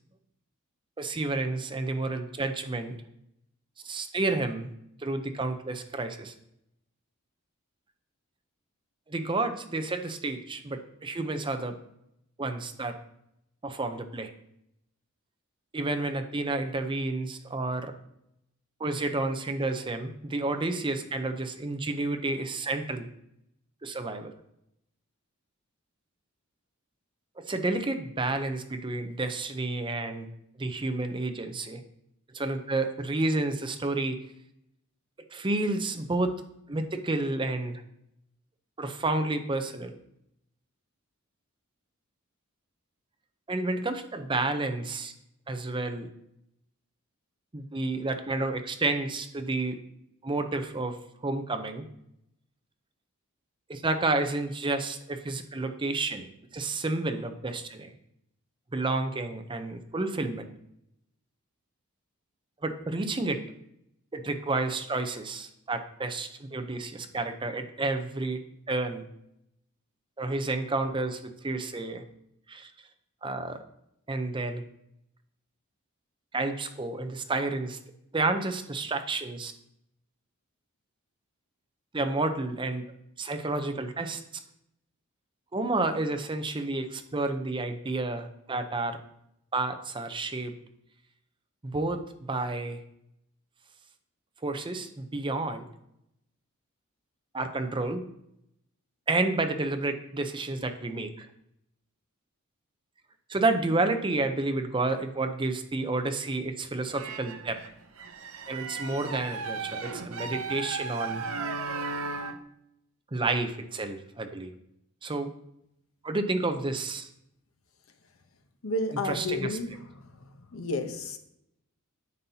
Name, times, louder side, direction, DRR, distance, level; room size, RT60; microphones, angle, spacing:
voice 1, 1.0-2.9 3.8-4.7 5.0-6.3 9.1-11.8 12.4-13.0 13.6-14.3 15.7-17.9 18.8-23.1 23.8-24.3 27.4-30.3 30.6-31.8 32.3-34.2 35.3-36.4 36.7-37.8 38.8-39.9 43.5-45.1 45.5-46.1 47.5-49.8 50.2-51.0 51.2-51.8 53.7-57.9 58.7-60.5 62.6-63.4 64.1-68.4 68.7-69.1 70.2-72.0 72.5-72.7 73.2-73.6 74.1-74.6 76.3-77.8 78.1-79.5 81.9-82.9 83.2-84.2 85.5-89.0 89.5-90.5 91.6-92.0 92.3-92.8 94.4-95.6 97.3-98.0 99.1-101.3 103.3-107.6 108.5-111.2 113.1-114.5 115.0-115.3 116.0-117.1 119.0-119.6, right 2 dB, 25° right, 6 dB, 0.6 m, -30 dB
sound 1, 106.8-107.7 108.0-112.4, right 4 dB, 70° right, 0.6 m, -35 dB
voice 2, 118.6-119.7 120.5-121.2, left 2 dB, 65° left, 7 dB, 0.9 m, -31 dB
9.4 x 7.1 x 2.8 m, 0.78 s
head